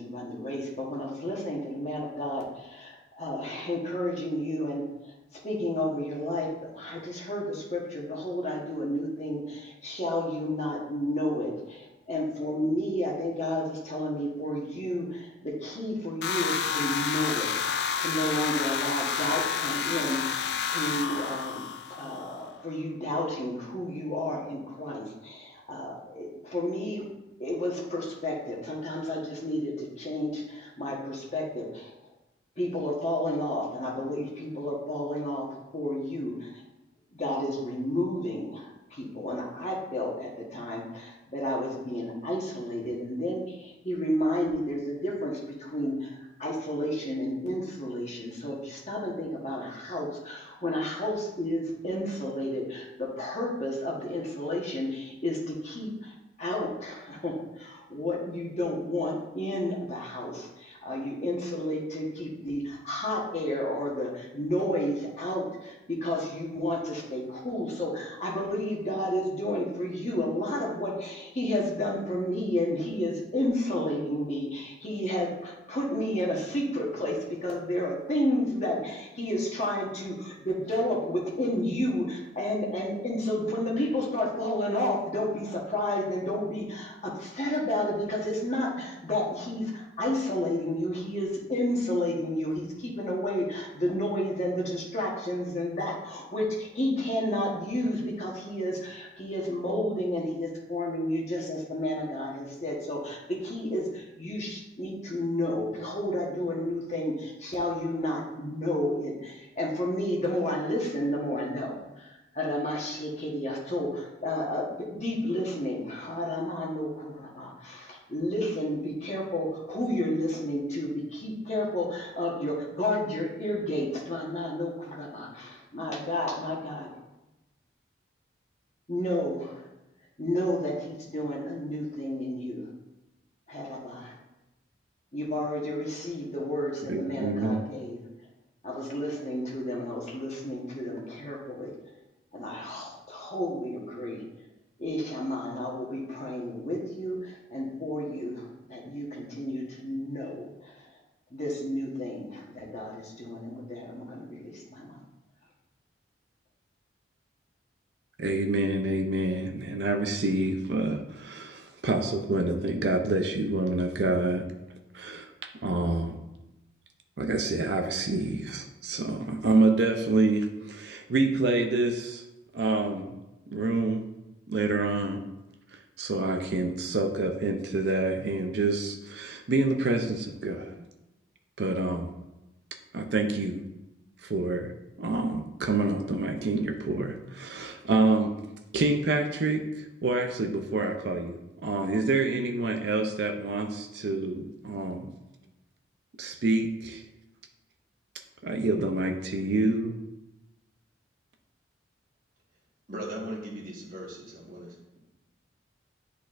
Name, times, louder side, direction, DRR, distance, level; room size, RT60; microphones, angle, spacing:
voice 1, 0.0-5.1 5.4-27.1 27.4-31.9 32.6-35.5 35.7-36.6 37.1-126.9 128.9-129.7 130.2-132.7 133.5-134.2 135.1-138.0 138.6-141.7 142.3-144.2 144.8-150.8 151.3-155.0, left 1 dB, 35° left, -2 dB, 1.2 m, -31 dB
sound 1, 16.2-22.4, left 7 dB, 60° left, 0.4 m, -30 dB
voice 2, 136.9-137.6 158.2-164.5 164.9-165.3 165.6-166.2 167.2-172.2 172.5-173.2 173.5-174.0 174.5-175.2 175.7-180.8 181.6-182.1 182.9-183.6 184.2-184.7 185.0-188.4 188.7-195.1 196.2-197.0 198.4-200.0, right 2 dB, 65° right, 5 dB, 0.5 m, -27 dB
voice 3, 202.9-205.0, equal, 45° right, -2 dB, 1.4 m, -39 dB
10.5 x 4.1 x 2.5 m, 0.96 s
head